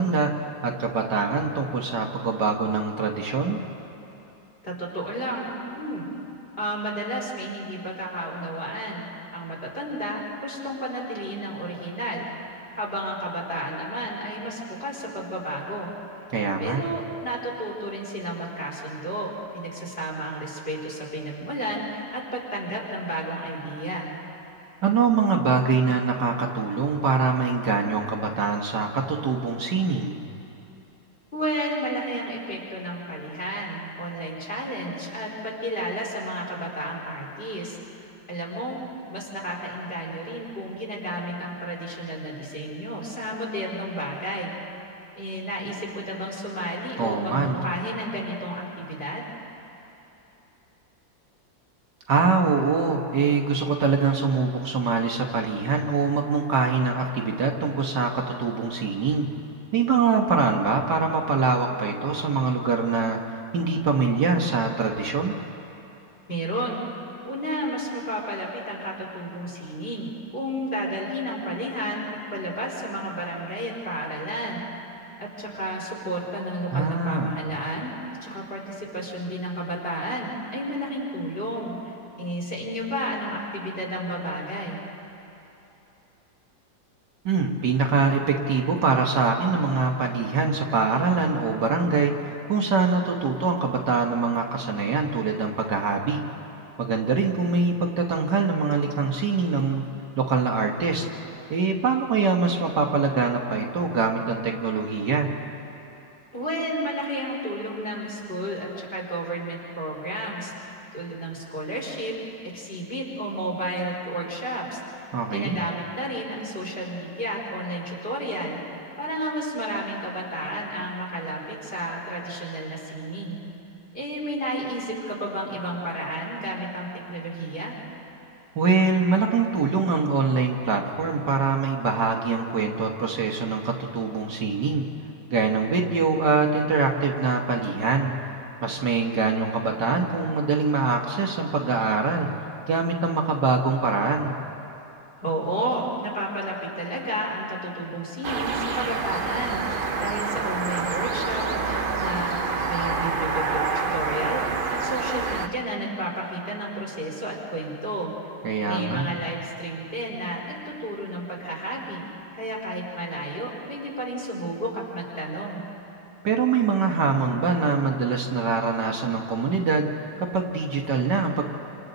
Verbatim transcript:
na at kabataan tungkol sa pagbabago ng tradisyon? Sa totoo lang, hmm, ah, madalas may hindi pagkakaunawaan. Ang matatanda gustong panatiliin ang orihinal, habang ang kabataan naman ay mas bukas sa pagbabago. Kaya nga, Pero natututo rin silang magkasundo, pinagsasama ang respeto sa pinagmulan at pagtanggap ng bagong idea. ano ang mga bagay na nakakatulong para maengganyo ang kabataan sa katutubong sining? Well, malaki ang epekto ng palihan, online challenge at pagkilala sa mga kabataang artist. Alam mo, mas nakakainganyo rin kung ginagamit ang tradisyonal na disenyo sa modernong bagay. Eh, naisip ko na bang sumali o Oo nga, no? magmungkahi ng ganitong aktibidad? Ah, oo. Eh, gusto ko talagang sumubok sumali sa palihan o magmungkahi ng aktibidad tungkol sa katutubong sining. May mga paraan ba para mapalawak pa ito sa mga lugar na hindi pamilyar sa tradisyon? Meron. Una, mas mapapalapit ang katutubong sining kung dadalhin ang palihan at palabas sa mga barangay at paaralan. At saka suporta ng lokal na Ah, pamahalaan at saka partisipasyon din ng kabataan ay malaking tulong. Eh, sa inyo ba, anong aktibidad ang babagay? hmm, pinaka-epektibo para sa akin ang mga palihan sa paaralan o barangay kung saan natututo ang kabataan ng mga kasanayan tulad ng paghahabi. Maganda rin kung may pagtatanghal ng mga likhang sining ng lokal na artist. Eh, paano kaya mas mapapalaganap pa ito gamit ang teknolohiya? Well, malaki ang tulong ng school at saka government programs tulad ng scholarship, exhibit o mobile workshops. Okay. Ginagamit na rin ang social media at online tutorial para nga mas maraming kabataan ang makalapit sa tradisyonal na sining. Eh, may naiisip ka pa bang ibang paraan gamit ang teknolohiya? Well, malaking tulong ang online platform para maibahagi ang kwento at proseso ng katutubong sining, gaya ng video at interactive na palihan. Mas may ganyong kabataan kung madaling ma-access ang pag-aaral gamit ng makabagong paraan. Oo, napapalapit talaga ang katutubong sining sa kabataan dahil sa online workshop na may video tutorial at social media na nagpapakita ng proseso at kwento. Kaya May nga, mga live stream din na nagtuturo ng paghahagi, kaya kahit malayo, pwede pa rin sumubok at magtanong. pero may mga hamon ba na madalas nararanasan ng komunidad kapag digital na ang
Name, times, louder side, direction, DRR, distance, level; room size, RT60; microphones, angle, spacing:
voice 1, 0.0-3.6 16.3-16.8 24.8-30.2 47.0-47.6 52.1-59.3 59.7-63.2 63.5-65.4 76.7-77.3 87.3-92.1 92.5-96.2 96.8-99.8 100.2-101.0 101.5-105.3 115.1-115.6 128.6-134.9 135.3-138.1 138.6-142.3 142.7-144.4 158.4-159.2 166.2-169.9 170.2-171.4, right 4 dB, 65° right, 2 dB, 1.8 m, -24 dB
voice 2, 4.6-6.1 6.6-12.3 12.7-15.9 16.2-16.3 16.6-24.1 31.3-38.8 39.1-44.5 45.2-49.2 66.3-66.8 67.2-74.6 75.2-77.9 78.2-84.8 106.3-112.1 112.5-118.6 119.0-123.4 123.9-127.8 145.2-158.3 158.6-162.1 162.3-165.6, right 1 dB, 30° left, -4 dB, 4.5 m, -32 dB
sound 1, 148.2-155.5, right 5 dB, 50° right, 0.6 m, -27 dB
28.0 x 27.0 x 4.0 m, 3.0 s
omnidirectional pair, 2.0 m